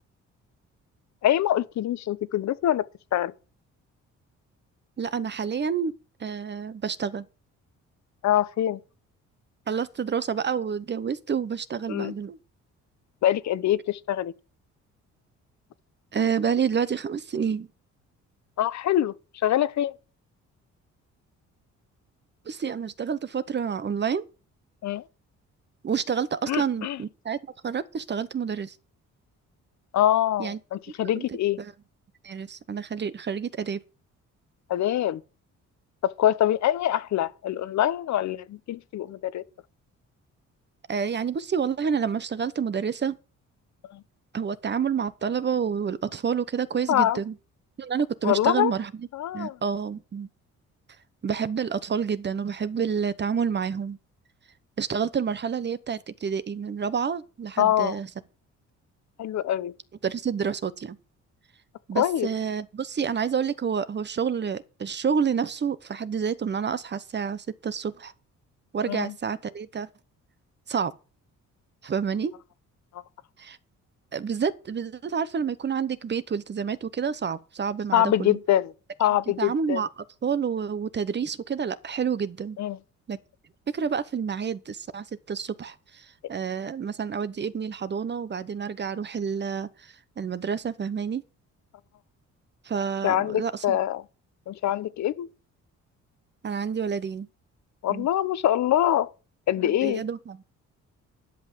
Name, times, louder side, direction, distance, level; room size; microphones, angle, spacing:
voice 1, 1.2-2.8 3.1-3.3 8.2-8.8 11.9-12.1 13.2-14.3 18.6-19.1 19.4-19.9 24.8-25.0 26.5-27.0 29.9-31.6 34.7-35.2 36.0-39.4 43.9-44.0 46.9-47.2 48.2-48.7 49.1-49.6 57.6-58.0 59.2-59.7 61.9-62.3 68.9-69.1 77.9-78.7 79.0-79.8 82.6-82.8 93.0-94.0 94.5-95.3 97.8-99.1 99.5-100.0, left 12 dB, 65° left, 0.8 m, -24 dB
voice 2, 5.0-5.9 6.2-7.3 9.7-12.4 16.1-17.7 22.5-24.2 25.8-27.4 27.6-28.8 30.4-30.6 31.1-31.7 32.2-33.8 40.9-43.2 44.3-47.3 47.8-49.1 49.3-50.3 51.2-54.0 54.8-58.1 60.0-61.0 61.9-68.1 68.7-69.9 70.7-70.9 71.8-72.3 73.4-73.6 74.1-78.4 79.4-82.6 83.1-83.2 83.7-91.2 92.6-93.8 96.4-97.3 97.9-98.1 99.6-100.4, right 6 dB, 35° right, 0.9 m, -29 dB
11.0 x 5.6 x 7.5 m
cardioid pair, 90°, 30 cm